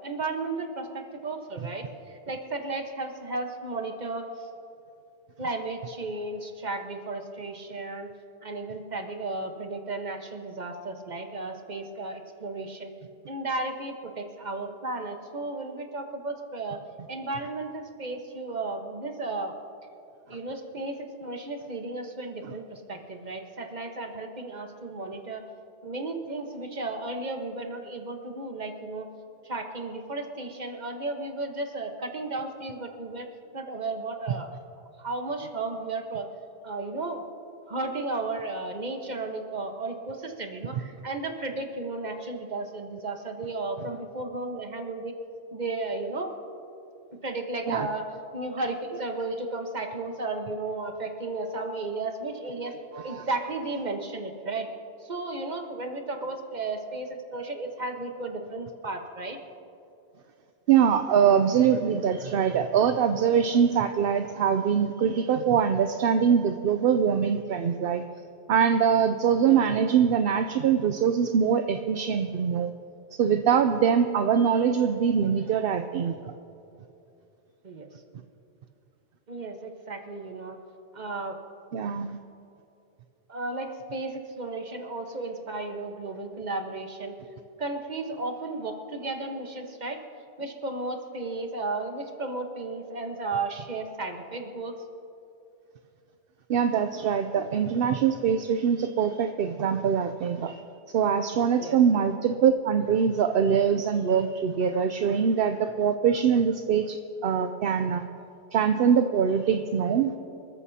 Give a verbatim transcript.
environmental perspective also, right? Like satellites helps helps monitor climate change, track deforestation, and even predict uh, predict the natural disasters like uh, space uh, exploration indirectly protects our planet. So when we talk about sp- uh, environmental space, you uh, this uh, you know space exploration is leading us to a different perspective, right? Satellites are helping us to monitor many things which uh, earlier we were not able to do, like you know tracking deforestation. Earlier we were just uh, cutting down trees, but we were not aware what uh, how much harm we are uh, uh, you know hurting our uh, nature or, eco- or ecosystem, you know and the predict you know natural disaster disaster they uh, from before hand only they uh, you know predict like Yeah. uh, new hurricanes are going to come, cyclones are you know affecting uh, some areas, which areas exactly they mention it, right? So you know when we talk about sp- space exploration, it has led to a different path, right? Yeah, uh, absolutely, that's right. Earth observation satellites have been critical for understanding the global warming trends, like, and uh, it's also managing the natural resources more efficiently. You know, so without them, our knowledge would be limited, I think. Yes, yes, exactly, you know uh, Yeah. uh, like space exploration also inspire you know global collaboration. Countries often work together on missions, right, which promote space uh, which promote peace and uh, share scientific goals. Yeah, that's right. The International Space Station is a perfect example, I think. So astronauts Yes. from multiple countries uh, lives and work together, showing that the cooperation in the space uh, can uh, transcend the politics, no?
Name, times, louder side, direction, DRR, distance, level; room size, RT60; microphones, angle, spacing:
voice 1, 0.0-4.3 5.4-8.1 8.4-12.9 13.3-16.8 17.1-19.5 20.3-25.4 25.8-29.1 29.4-33.3 33.5-34.5 35.0-36.3 36.6-37.2 37.7-45.2 45.5-46.3 47.2-48.1 48.3-52.7 53.0-54.7 55.0-59.4 69.4-69.6 74.3-74.4 77.6-77.9 79.3-80.6 80.9-81.4 83.3-87.2 87.6-90.0 90.4-94.8 101.6-101.8, right 2 dB, 40° right, 4 dB, 1.3 m, -34 dB
voice 2, 52.9-53.2 60.7-68.0 68.5-72.7 73.2-76.1 81.7-82.2 96.5-100.6 100.9-107.0 107.2-108.0 108.5-110.1, right 7 dB, 60° right, 8 dB, 0.7 m, -23 dB
27.0 x 14.0 x 2.8 m, 2.7 s
omnidirectional pair, 1.2 m